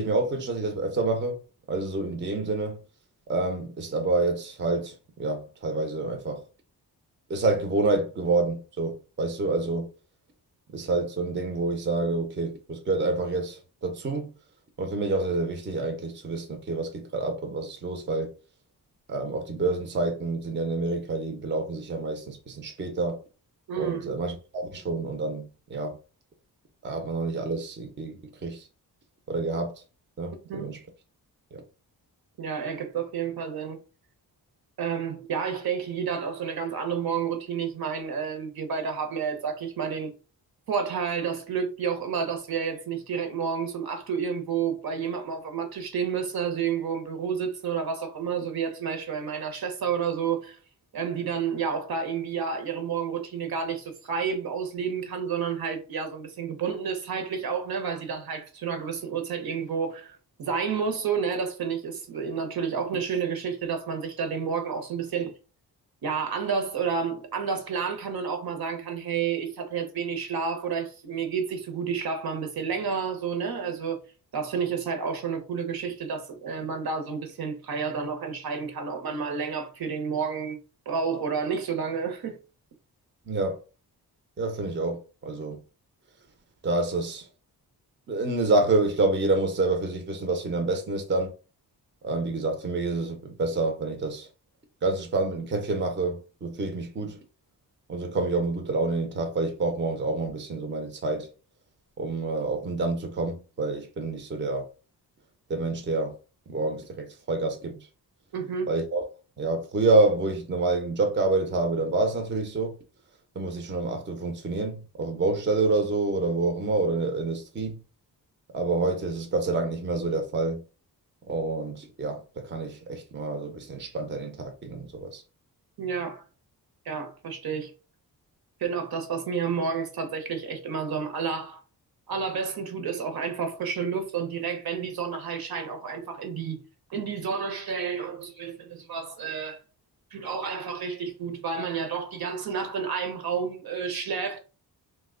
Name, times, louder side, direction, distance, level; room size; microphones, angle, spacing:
voice 1, 0.0-1.4 1.7-2.8 3.3-6.4 7.3-9.9 10.7-14.3 14.8-18.3 19.1-23.2 23.8-26.0 26.8-28.7 29.3-29.7 30.2-30.8 31.5-31.6 83.3-83.6 84.4-85.6 86.6-87.3 88.1-91.3 92.0-94.3 94.8-97.2 97.9-101.3 102.0-104.6 105.5-106.1 106.5-107.8 108.7-109.0 109.4-112.8 113.4-117.8 118.5-120.6 121.3-125.2, right 3 dB, 30° right, 0.6 m, -28 dB
voice 2, 23.7-24.2 30.5-30.7 32.4-33.8 34.8-40.1 40.7-50.6 50.9-65.3 66.0-74.0 74.3-80.6 80.9-82.4 108.3-108.7 125.8-126.2 126.9-127.7 128.6-131.6 132.1-136.6 136.9-139.6 140.1-144.4, right 6 dB, 65° right, 0.8 m, -30 dB
2.9 x 2.2 x 3.5 m
wide cardioid pair, 140°, 40 cm